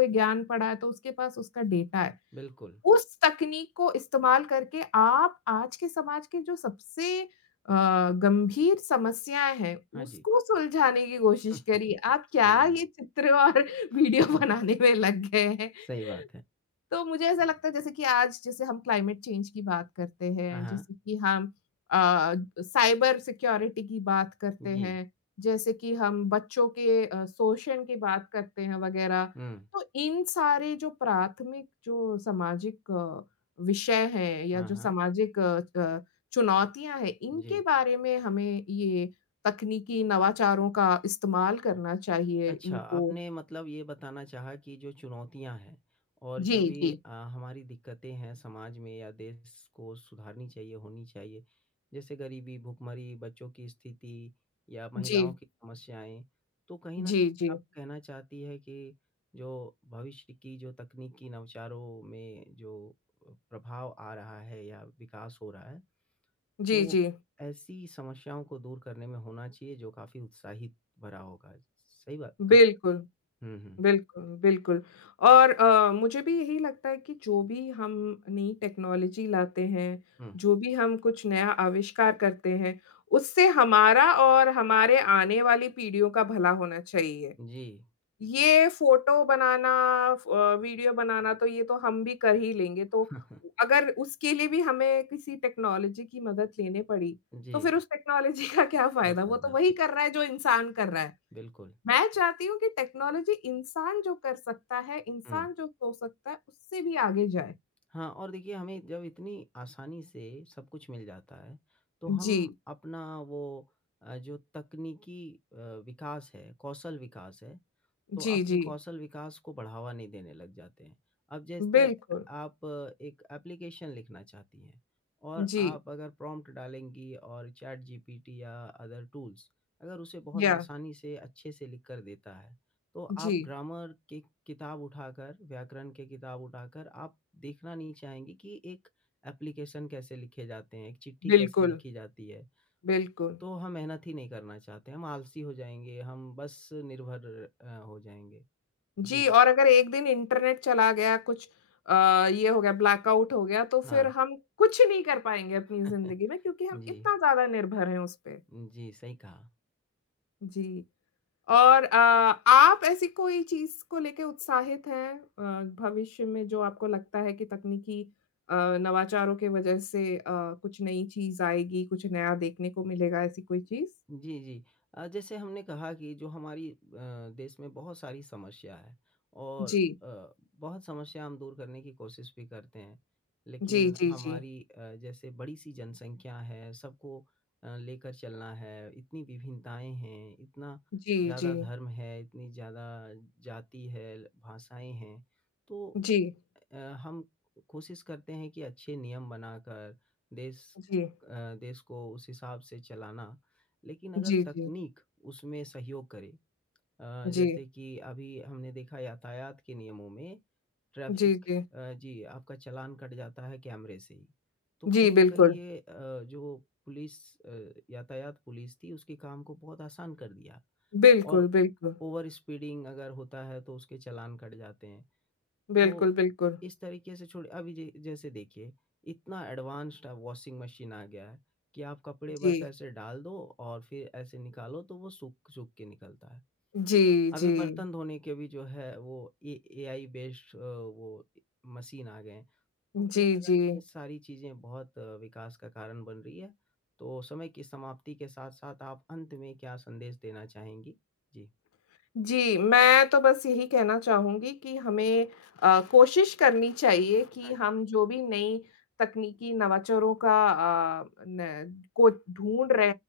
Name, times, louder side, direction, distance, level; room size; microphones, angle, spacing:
voice 1, 0.0-2.1 2.8-7.3 7.7-12.9 13.2-16.2 16.9-20.8 21.1-21.5 21.9-25.0 25.4-29.3 29.7-33.2 33.6-36.0 36.3-39.1 39.4-43.1 46.4-47.0 55.0-55.3 57.0-57.6 66.6-67.1 72.4-73.1 73.8-74.8 75.2-80.0 80.4-82.8 83.1-87.4 88.2-93.1 93.6-97.2 97.5-101.1 101.9-106.4 106.7-107.5 112.1-112.5 118.2-118.7 121.6-122.2 125.4-125.8 130.3-130.7 133.1-133.5 141.2-141.8 142.8-143.4 149.0-151.5 151.9-156.8 157.0-158.4 160.4-160.8 161.5-168.1 168.5-173.9 179.7-179.9 183.6-184.4 191.1-191.7 195.9-196.3 200.9-201.1 204.2-204.7 207.2-207.6 211.1-211.6 214.9-215.6 220.9-222.0 225.7-226.6 232.4-232.7 236.7-237.8 242.9-243.8 252.2-255.4 255.6-258.6 259.0-262.9, left 7 dB, 90° left, 0.4 m, -25 dB
voice 2, 2.3-2.8 9.9-10.2 11.5-11.6 12.4-12.7 15.9-16.4 20.5-20.9 24.6-25.0 29.3-29.6 34.5-35.0 37.3-37.6 42.5-45.8 46.2-51.4 51.9-54.3 54.7-55.4 55.6-56.2 56.7-57.1 57.5-58.9 59.3-62.9 63.2-65.8 66.7-67.0 67.4-70.7 71.0-71.6 71.9-72.7 73.4-73.8 80.2-80.4 87.4-87.8 93.0-93.4 97.3-97.7 99.0-99.6 101.3-101.8 105.2-105.5 107.9-111.6 112.0-113.6 114.0-117.6 118.2-120.9 121.3-121.9 122.3-124.7 125.2-129.5 129.8-132.5 132.9-138.8 139.2-142.5 143.4-148.4 149.0-149.3 153.8-154.1 155.8-156.1 156.7-157.1 158.5-159.5 174.1-178.9 179.3-179.8 180.0-183.0 183.5-187.2 187.6-190.8 191.2-195.2 195.7-195.9 196.7-197.2 197.7-199.9 200.3-200.8 201.2-203.4 203.8-204.9 205.2-206.4 207.0-210.4 210.9-211.2 211.7-214.3 214.8-220.6 221.2-221.4 222.0-225.0 225.8-226.0 226.6-228.7 229.0-231.4 231.7-236.4 237.3-241.2 241.6-242.4 243.0-246.5 247.0-251.0 251.3-251.5 257.4-257.6, equal, 5° left, 0.4 m, -43 dB
2.7 x 2.0 x 2.8 m
head